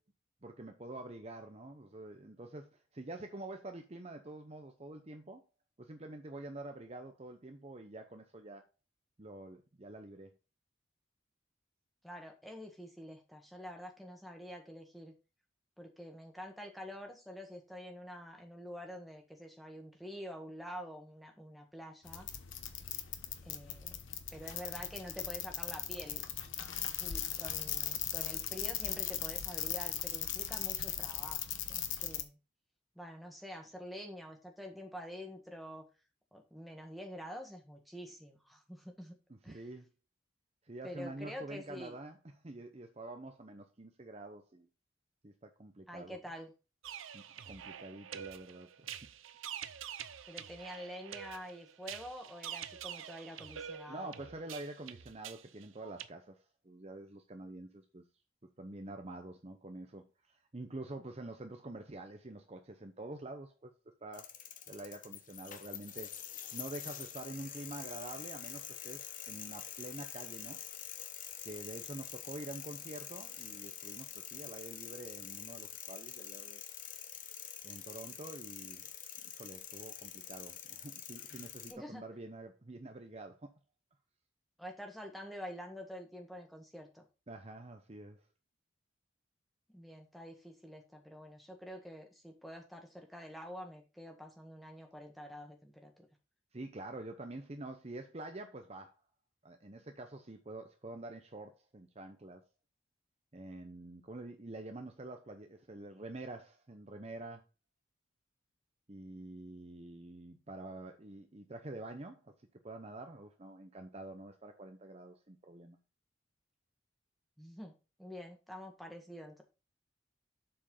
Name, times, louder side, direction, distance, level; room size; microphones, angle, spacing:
voice 1, 0.4-5.4 5.8-8.6 9.2-10.3 39.3-39.9 40.6-44.7 45.2-46.2 47.1-48.9 53.9-58.0 58.6-63.7 64.0-64.4 64.7-66.1 66.5-70.6 71.4-76.6 77.6-78.8 79.3-83.5 87.3-88.3 96.5-99.0 99.4-102.4 103.3-107.4 108.9-112.4 112.6-115.8, right 2 dB, 30° right, 0.7 m, -47 dB
voice 2, 12.0-15.1 15.8-22.3 23.4-24.0 24.3-26.2 27.0-32.4 32.9-35.8 36.3-39.2 39.4-39.7 40.8-42.0 45.9-46.5 50.3-54.1 81.7-82.0 84.6-87.0 89.7-96.0 117.4-117.7 118.0-119.4, equal, ahead, 1.6 m, -47 dB
sound 1, 22.1-32.2, left 11 dB, 75° left, 1.0 m, -38 dB
sound 2, 46.8-56.1, right 9 dB, 90° right, 0.6 m, -46 dB
sound 3, 64.1-81.7, left 10 dB, 40° left, 0.8 m, -46 dB
7.6 x 4.6 x 5.5 m
head